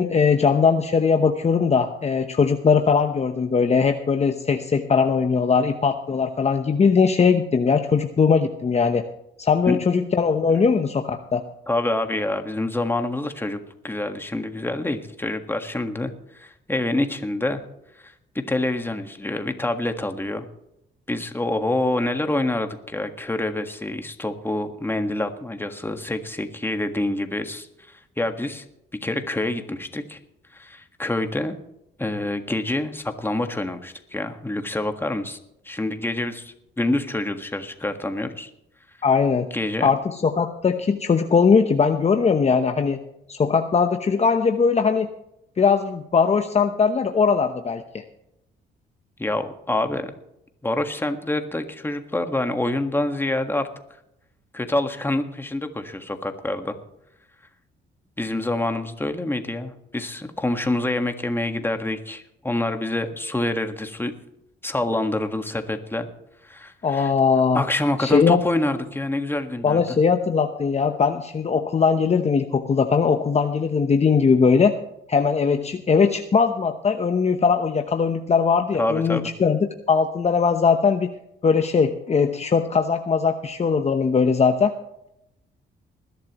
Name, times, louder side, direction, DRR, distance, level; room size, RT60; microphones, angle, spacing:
voice 1, 0.0-9.0 9.4-11.4 39.0-39.5 39.8-43.0 43.3-45.1 45.6-48.0 66.8-67.6 68.0-68.4 69.6-74.7 75.1-81.1 81.4-84.7, left 5 dB, 35° left, 6 dB, 0.9 m, -20 dB
voice 2, 11.7-13.6 13.8-17.6 18.0-20.5 21.1-28.6 29.0-30.2 30.5-31.5 32.0-35.4 35.6-38.5 39.5-39.9 49.2-50.1 50.6-53.7 54.5-56.7 58.2-64.1 64.6-66.1 66.4-67.1 67.5-70.0 78.8-79.3, left 1 dB, 10° left, 6 dB, 1.7 m, -26 dB
20.5 x 11.5 x 3.1 m, 0.83 s
cardioid pair, 90°, 20 cm